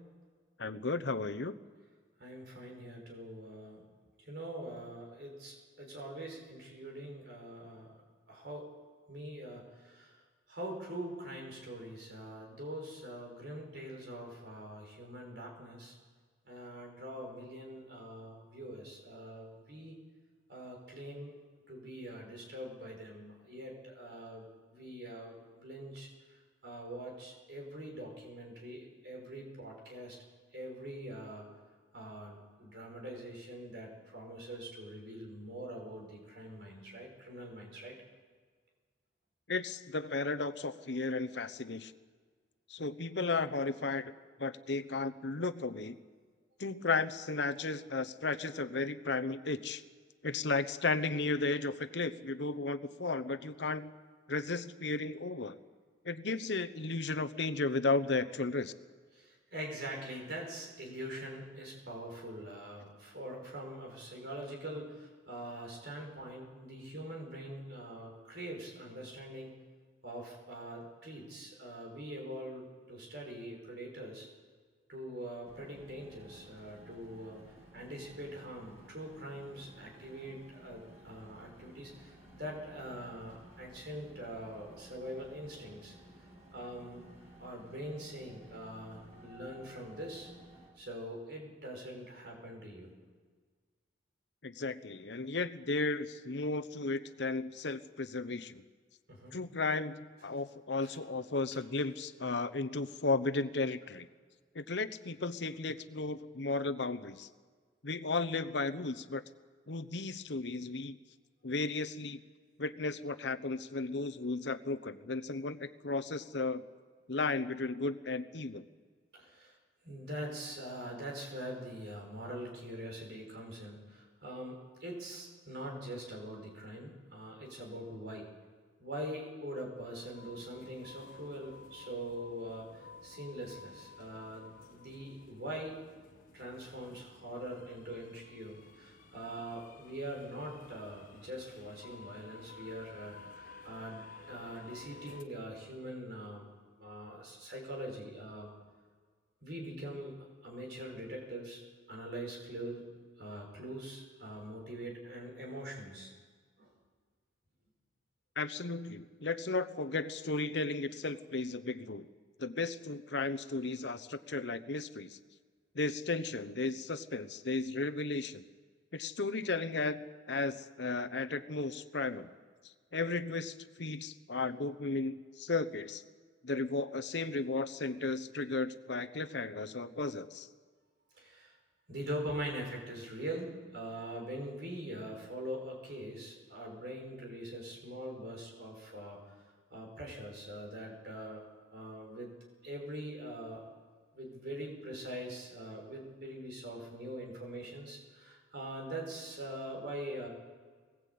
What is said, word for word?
I'm good. How are you? I'm fine here too. Uh, you know, uh, it's it's always intriguing uh, how me uh, how true crime stories, uh, those uh, grim tales of uh, human darkness, uh, draw a million uh, viewers. Uh, we uh, claim to be uh, disturbed by them, yet uh, we uh, binge uh, watch every documentary, every podcast, every uh, uh, dramatization that promises to reveal more about the crime minds, right? Criminal minds, right? It's the paradox of fear and fascination. So people are horrified, but they can't look away. True crime snatches, uh, scratches a very primal itch. It's like standing near the edge of a cliff. You don't want to fall, but you can't resist peering over. It gives an illusion of danger without the actual risk. Exactly. That's illusion is powerful. Uh, for from a psychological uh, standpoint, the human brain uh, craves understanding of uh, treats. Uh, we evolved to study predators, to uh, predict dangers, uh, to uh, anticipate harm. True crimes activate uh, uh, activities that uh, ancient uh, survival instincts. Um, our brain saying, uh, learn from this, so it doesn't happen to you. Exactly. And yet there's more to it than self preservation. Mhm. True crime of also offers a glimpse uh, into forbidden territory. It lets people safely explore moral boundaries. We all live by rules, but through these stories, we variously witness what happens when those rules are broken, when someone crosses the line between good and evil. That's uh, that's where the uh, moral curiosity comes in. Um, it's not just about the crime; uh, it's about why. Why would a person do something so cruel, so uh, sinlessness? Uh, the why transforms horror into intrigue. Uh, we are not uh, just watching violence; we are uh, uh, uh, deceiving uh, human uh, uh, psychology. Uh, we become amateur detectives, analyze clue, uh, clues, uh, motivate, and emotions. Absolutely. Let's not forget storytelling itself plays a big role. The best true crime stories are structured like mysteries. There's tension, there's suspense, there's revelation. It's storytelling at, as uh, at its most primal. Every twist feeds our dopamine circuits, the reward, uh, same reward centers triggered by cliffhangers or puzzles. The dopamine effect is real. Uh, when we uh, follow a case, our brain releases small bursts of uh, uh, pressures uh, that, uh, uh, with every, uh, with very precise, uh, with very piece of new informations. Uh, that's uh, why. Uh,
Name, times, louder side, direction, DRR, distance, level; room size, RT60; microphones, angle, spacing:
voice 1, 0.6-1.5 39.5-41.9 42.7-44.1 44.4-46.0 46.6-49.8 50.2-53.9 54.3-55.6 56.0-58.7 94.4-98.6 99.3-104.1 104.5-107.3 107.8-109.2 109.7-111.0 111.4-112.2 112.6-116.6 117.1-118.7 158.4-162.1 162.4-165.2 165.7-168.4 168.9-172.3 172.9-176.0 176.4-180.5, left 3 dB, 70° left, 11 dB, 1.0 m, -34 dB
voice 2, 2.2-3.9 4.2-7.9 8.3-8.7 9.1-10.2 10.5-15.9 16.4-19.9 20.5-21.3 21.7-26.1 26.6-30.2 30.5-31.5 31.9-37.9 59.1-69.5 70.0-74.3 74.9-77.4 77.7-85.9 86.5-87.0 87.4-90.3 90.8-92.9 99.1-99.4 100.8-100.9 119.1-119.5 119.8-128.3 128.8-135.7 136.3-146.5 146.8-148.5 149.4-151.6 151.9-152.8 153.2-156.1 156.6-156.7 181.2-181.6 181.9-189.2 189.7-191.4 191.7-192.3 192.6-193.6 194.1-200.3, right 1 dB, 60° right, 0 dB, 6.0 m, -43 dB
sound 1, 75.5-90.7, right 1 dB, 40° right, 6.7 m, -56 dB
sound 2, 130.0-145.2, left 4 dB, 50° left, 1.5 m, -54 dB
23.0 x 20.0 x 8.6 m, 1.6 s
head